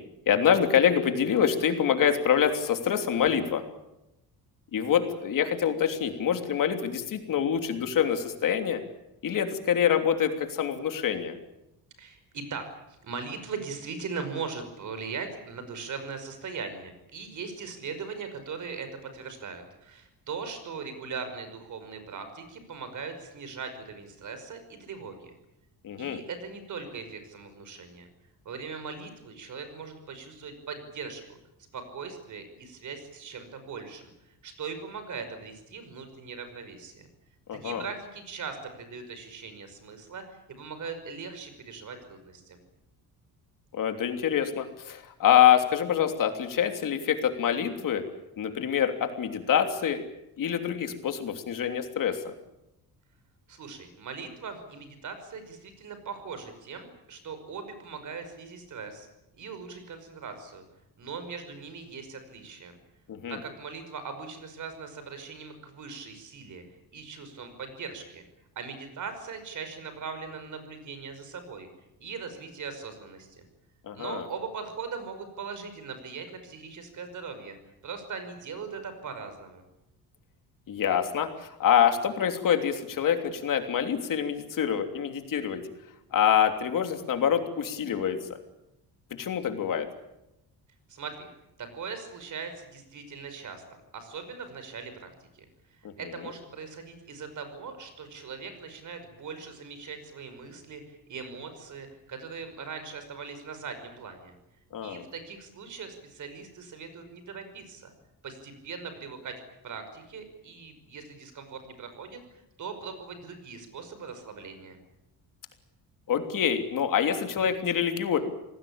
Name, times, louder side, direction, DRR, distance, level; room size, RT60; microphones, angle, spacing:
voice 1, 0.3-3.6 4.7-8.8 9.2-11.3 25.8-26.2 37.5-37.8 43.7-48.0 48.4-50.0 50.4-52.3 63.1-63.4 73.9-74.3 80.7-85.6 86.1-88.2 89.1-89.9 95.8-95.9 104.7-105.0 116.1-118.2, left 8 dB, 55° left, 6 dB, 3.1 m, -25 dB
voice 2, 12.0-25.3 26.0-28.1 28.5-31.2 31.7-37.1 37.5-42.6 53.5-59.1 59.4-60.6 61.0-62.8 63.3-66.6 66.9-68.2 68.6-71.7 72.0-73.4 73.9-77.6 77.8-79.6 90.9-91.3 91.6-93.6 93.9-104.3 104.8-107.9 108.2-114.8, right 5 dB, 50° right, 9 dB, 5.5 m, -40 dB
27.5 x 19.0 x 8.8 m, 0.90 s
cardioid pair, 145°, 38 cm